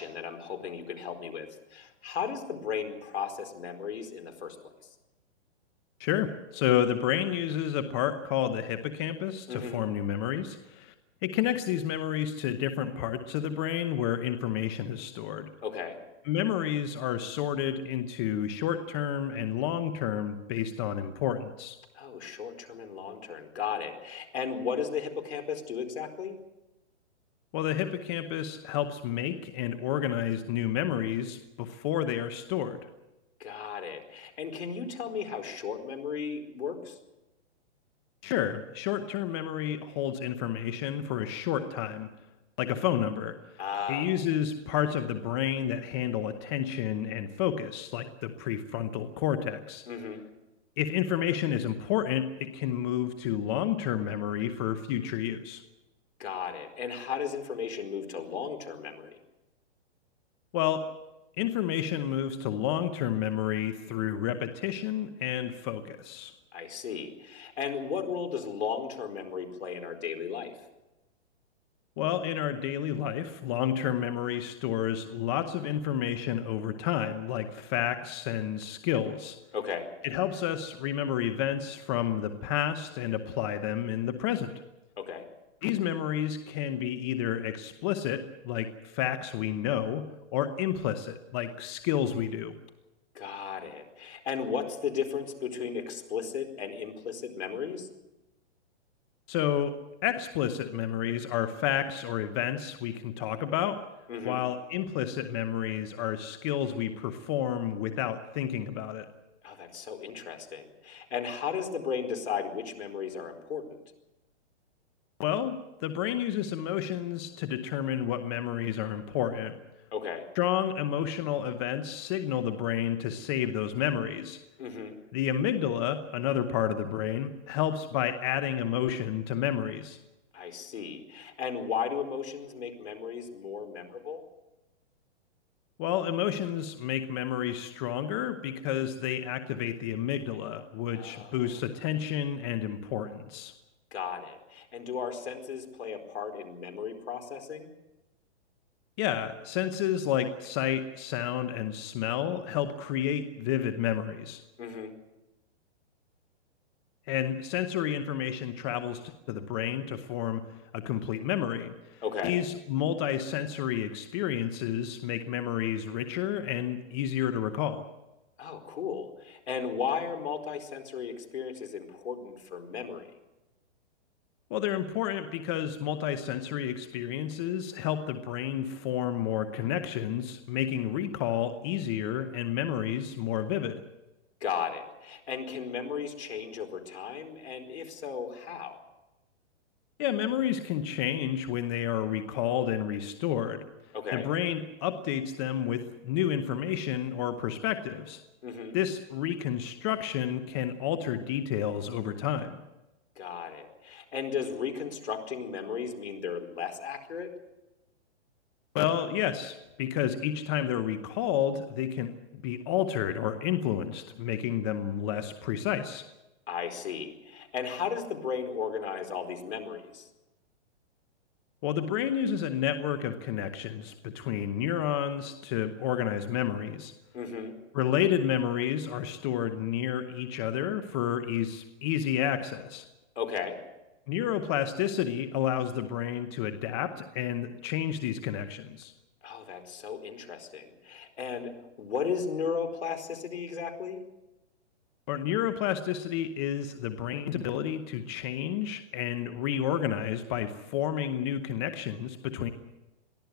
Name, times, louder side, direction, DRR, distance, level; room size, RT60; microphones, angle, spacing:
voice 1, 0.0-4.7 9.5-9.8 15.6-16.0 21.9-26.4 33.4-37.0 43.6-44.2 49.9-50.2 56.2-59.1 66.5-70.5 79.5-79.9 85.0-85.2 93.1-97.9 104.1-104.4 109.4-113.8 119.9-120.2 124.6-125.0 130.3-134.2 140.9-141.6 143.9-147.7 154.6-154.9 162.0-162.4 168.4-173.0 184.4-188.8 193.9-194.3 198.4-198.8 203.2-207.3 216.5-220.1 227.1-227.5 233.2-233.6 239.2-241.5 241.8-244.0, left 7 dB, 65° left, 5 dB, 4.6 m, -35 dB
voice 2, 6.0-10.9 11.2-15.5 16.3-21.8 27.5-32.9 38.2-42.1 42.6-43.6 43.9-49.8 50.8-55.6 60.5-60.9 61.4-66.3 72.0-79.4 80.0-84.6 85.6-92.5 99.3-103.8 104.2-109.1 115.2-119.6 120.4-124.4 125.1-130.0 135.8-143.5 149.0-154.4 157.1-167.8 174.5-183.8 190.0-193.7 194.1-198.2 198.7-202.6 208.7-216.0 221.6-226.9 227.7-232.8 234.1-238.9 245.1-252.5, left 10 dB, 20° left, 9 dB, 0.8 m, -30 dB
22.5 x 15.5 x 8.1 m, 0.98 s
hypercardioid pair, 160°, 35 cm